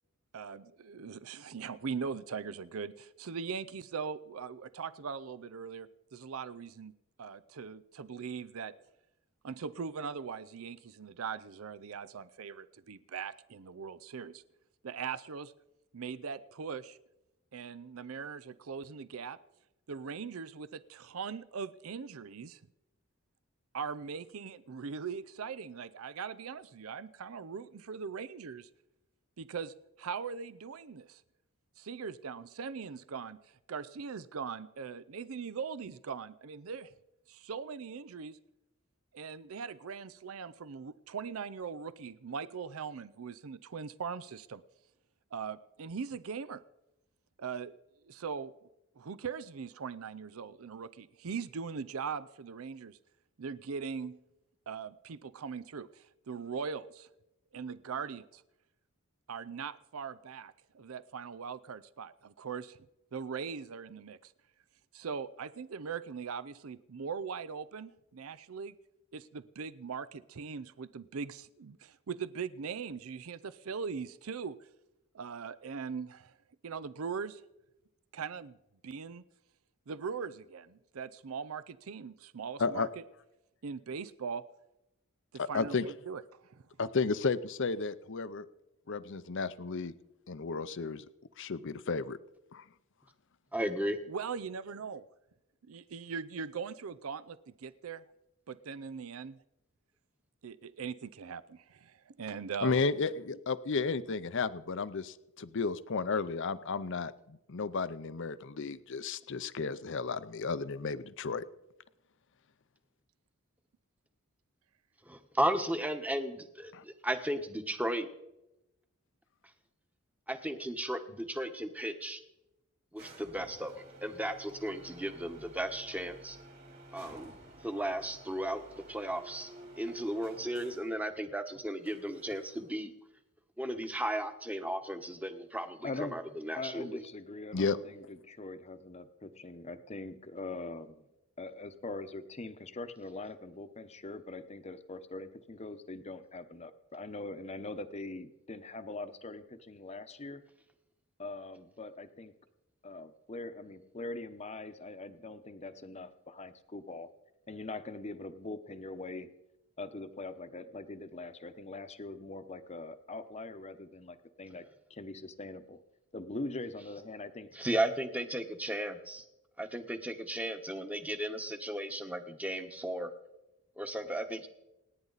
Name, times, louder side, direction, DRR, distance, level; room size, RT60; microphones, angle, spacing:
voice 1, 0.3-6.9 7.2-8.7 9.4-14.4 14.8-15.5 15.9-17.0 17.5-19.4 19.9-22.6 23.7-28.7 29.4-31.2 31.8-36.9 37.3-38.4 39.1-44.6 45.3-46.6 47.4-47.8 48.1-48.5 49.0-53.0 53.4-54.2 54.7-57.1 57.5-58.4 59.3-62.8 63.1-64.3 64.9-68.8 69.1-74.6 75.1-76.4 76.6-77.4 78.1-78.6 78.8-79.2 79.9-83.0 83.6-84.4 85.3-86.6 94.1-95.1 95.6-98.0 98.5-99.4 100.4-102.8, right 6 dB, 75° right, 15 dB, 0.5 m, -40 dB
voice 2, 85.4-85.8 86.8-88.5 88.9-89.9 90.3-91.0 91.4-92.2 92.5-92.6 102.6-111.4 116.7-116.8 137.5-137.8, left 4 dB, 60° left, 14 dB, 0.6 m, -33 dB
voice 3, 93.5-94.0 115.1-118.1 120.3-122.2 122.9-126.4 126.9-127.3 127.6-129.5 129.8-132.9 133.6-137.0 167.5-169.2 169.6-173.1 173.8-174.5, right 1 dB, 5° right, 8 dB, 1.1 m, -35 dB
sound 1, 123.0-131.0 131.8-132.8, right 1 dB, 45° right, 3.5 m, -52 dB
voice 4, 135.8-136.2 136.6-141.0 141.4-150.4 151.2-152.3 152.8-157.1 157.5-159.3 159.8-164.6 164.9-165.8 166.1-167.5, left 2 dB, 30° left, 10 dB, 0.9 m, -42 dB
28.5 x 9.7 x 4.0 m, 0.92 s
head